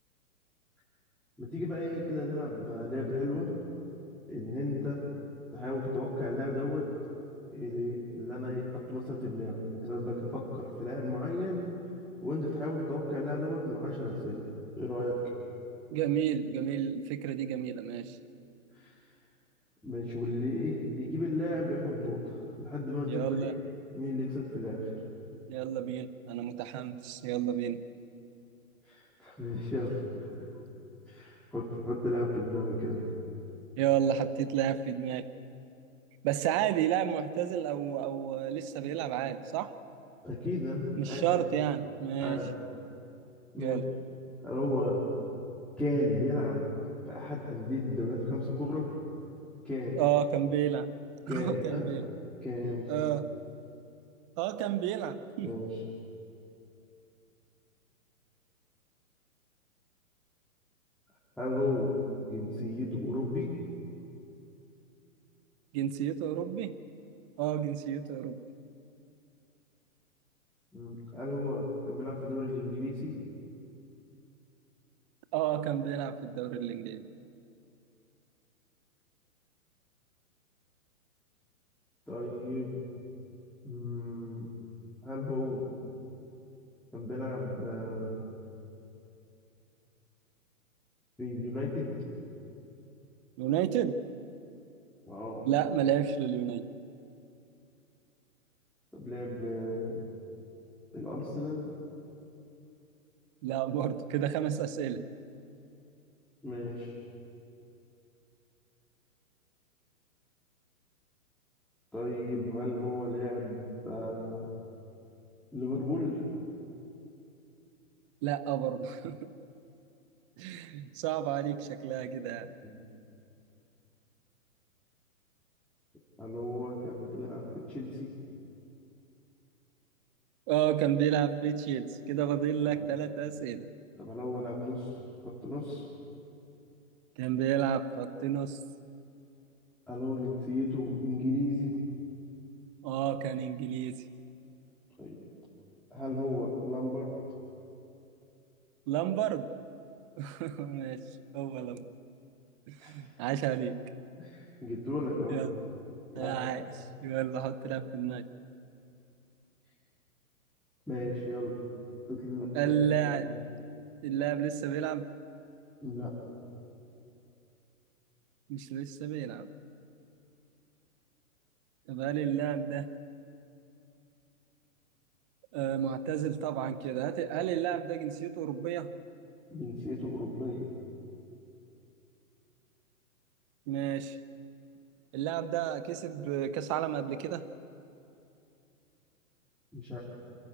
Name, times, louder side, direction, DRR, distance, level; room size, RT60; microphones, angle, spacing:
voice 1, 1.4-3.5 4.3-5.0 5.5-6.9 7.5-11.6 12.2-14.4 14.8-15.2 18.7-18.9 19.8-23.6 23.9-24.9 28.8-30.5 31.1-33.0 40.2-41.4 42.2-42.5 43.5-43.8 44.4-45.0 45.8-46.6 47.1-48.9 49.6-50.0 51.3-51.9 52.4-52.9 55.4-55.8 61.4-61.9 62.3-63.5 70.7-73.1 82.1-82.8 83.6-84.5 85.0-85.7 86.9-88.2 91.2-92.0 95.1-95.5 98.9-100.0 100.9-101.6 106.4-106.9 111.9-114.5 115.5-116.2 122.6-122.8 126.2-128.1 132.6-132.9 134.0-134.9 135.2-135.8 139.9-141.7 145.0-145.2 145.9-147.2 152.8-153.0 154.2-155.4 156.1-156.4 160.9-161.6 162.1-163.4 165.8-166.1 179.5-180.7 189.7-190.0, left 1 dB, 5° left, -9 dB, 2.9 m, -34 dB
voice 2, 15.9-18.2 23.1-23.6 25.5-27.8 33.8-35.3 36.2-39.7 41.0-42.5 43.6-43.9 50.0-50.9 51.3-52.1 52.9-53.4 54.4-55.6 65.7-66.8 67.4-68.4 75.3-77.1 93.4-94.0 95.5-96.7 103.4-105.1 118.2-119.3 120.4-122.5 130.5-133.7 137.2-138.6 142.8-144.0 148.9-149.5 150.2-151.0 151.3-151.9 152.7-153.8 155.3-155.5 156.1-156.7 157.0-158.3 162.5-163.4 164.0-165.2 168.5-169.5 171.9-173.0 175.5-179.0 183.7-184.2 185.1-187.5, right 10 dB, 20° right, 13 dB, 0.7 m, -31 dB
27.0 x 14.5 x 8.5 m, 2.6 s
hypercardioid pair, 140°, 43 cm